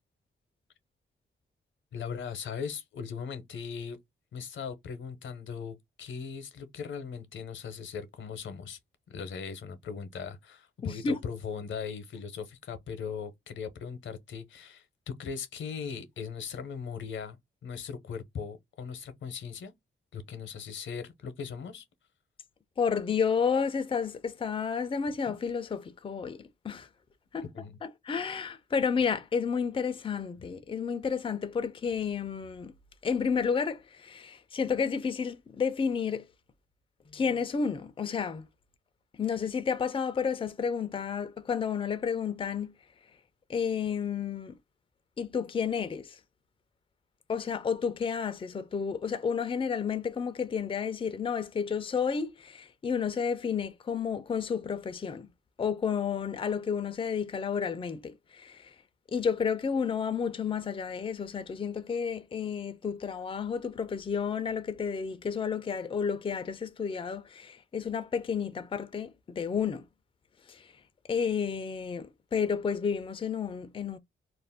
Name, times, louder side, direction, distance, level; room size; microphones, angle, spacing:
voice 1, 1.9-4.0 4.3-8.8 9.1-17.4 17.6-19.7 20.1-21.8 27.5-27.8, left 6 dB, 75° left, 0.7 m, -39 dB
voice 2, 10.8-11.2 22.8-26.9 27.3-27.5 28.0-32.7 33.0-36.3 37.1-38.5 39.2-42.7 43.5-44.6 45.2-46.2 47.3-55.3 55.6-58.7 59.1-69.9 70.5-70.7 71.1-74.0, left 6 dB, 25° left, 0.4 m, -31 dB
2.4 x 2.0 x 3.4 m
cardioid pair, 75°, 20 cm